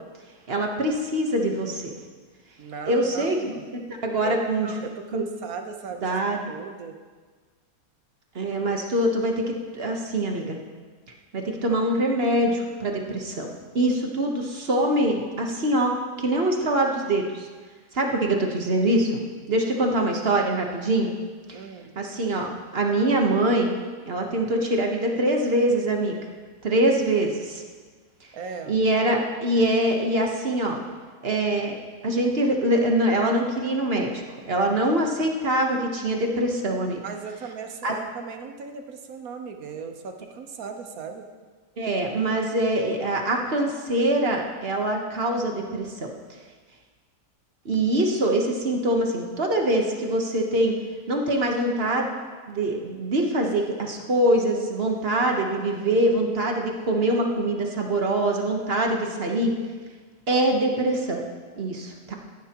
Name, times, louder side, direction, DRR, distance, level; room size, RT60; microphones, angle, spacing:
voice 1, 0.5-2.0 2.8-4.7 5.1-5.2 6.0-6.4 8.3-10.6 11.3-13.5 13.7-17.5 17.9-19.2 19.5-21.1 21.5-21.6 21.9-23.7 24.0-26.2 26.6-27.6 28.7-30.8 31.2-31.7 32.0-37.0 37.8-37.9 41.8-46.1 47.6-50.7 51.1-52.1 52.5-59.5 60.3-61.2 61.6-62.1, right 1 dB, 40° right, 2 dB, 1.2 m, -24 dB
voice 2, 2.6-3.7 4.2-6.2 6.5-7.0 21.5-22.0 28.3-28.8 37.0-41.3, right 5 dB, 60° right, 5 dB, 1.3 m, -37 dB
15.5 x 10.5 x 3.0 m, 1.5 s
omnidirectional pair, 1.8 m